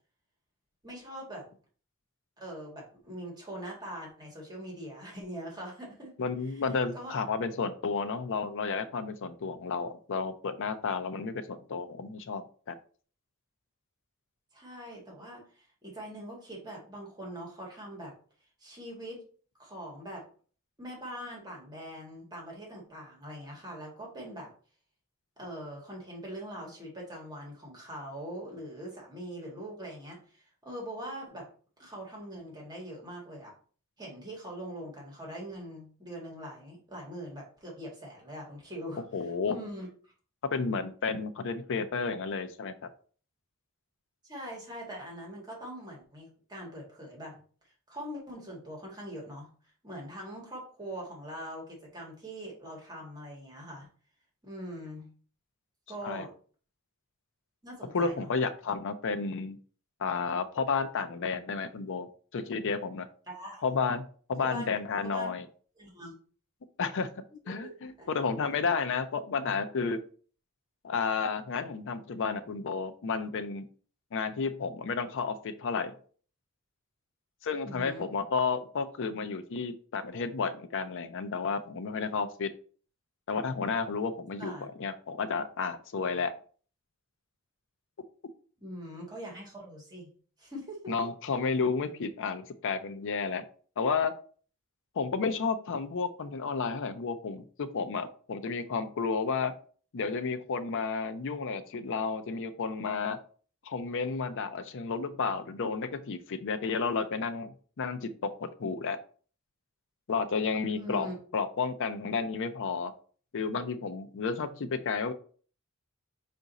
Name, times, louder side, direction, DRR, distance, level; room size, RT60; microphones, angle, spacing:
voice 1, 0.8-1.4 2.4-6.1 6.9-7.2 14.5-18.1 18.6-19.2 19.6-20.2 20.8-24.5 25.4-31.5 31.8-33.5 34.0-39.9 44.3-47.4 47.9-49.5 49.8-53.9 54.4-55.1 55.9-56.3 57.6-58.3 63.3-63.6 64.4-64.7 65.0-65.3 65.8-66.1 67.4-67.7 68.0-68.1 77.6-78.1 84.4-84.7 88.6-90.1 90.4-91.1 110.7-111.2, equal, 20° right, -3 dB, 1.5 m, -42 dB
voice 2, 6.2-12.4 12.7-12.8 39.1-39.6 40.5-42.7 56.0-56.3 57.9-59.6 60.0-62.1 62.3-63.1 63.6-65.4 66.8-67.1 67.5-70.0 70.8-73.7 74.1-75.9 77.4-82.5 83.3-86.3 90.9-93.4 93.8-94.1 95.0-99.5 99.9-103.2 103.7-109.0 110.1-111.1 111.3-112.9 113.3-115.1, left 5 dB, 60° left, 10 dB, 0.5 m, -32 dB
4.7 x 2.6 x 4.0 m, 0.43 s
head